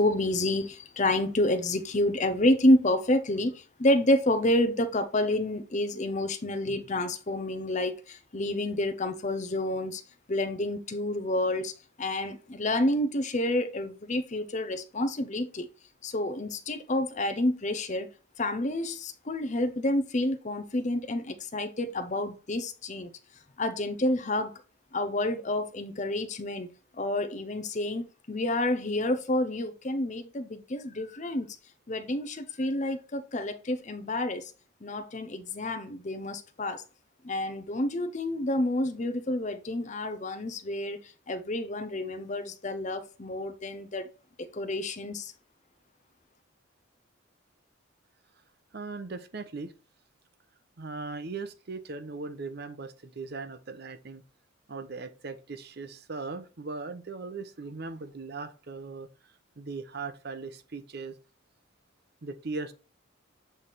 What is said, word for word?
so busy trying to execute everything perfectly that they forget the couple in is emotionally transforming, like leaving their comfort zones, blending two worlds, and learning to share every future responsibility. So instead of adding pressure, families could help them feel confident and excited about this change. A gentle hug, a word of encouragement, or even saying, "We are here for you," can make the biggest difference. Wedding should feel like a collective embrace, not an exam they must pass. And don't you think the most beautiful wedding are ones where everyone remembers the love more than the decorations? Uh, definitely. Uh, years later, no one remembers the design of the lighting or the exact dishes served, but they always remember the laughter, the heartfelt speeches, the tears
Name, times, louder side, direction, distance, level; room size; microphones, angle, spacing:
voice 1, 0.0-10.0 10.3-11.7 12.0-15.7 16.0-18.1 18.4-23.1 23.6-24.5 24.9-26.7 27.0-31.5 31.9-34.5 34.8-36.8 37.2-41.0 41.3-44.1 44.4-45.3, left 1 dB, 35° left, 0.7 m, -29 dB
voice 2, 48.7-49.7 50.8-54.2 54.7-59.1 59.6-61.2 62.2-62.7, right 3 dB, 50° right, 0.7 m, -38 dB
7.8 x 3.4 x 4.1 m
head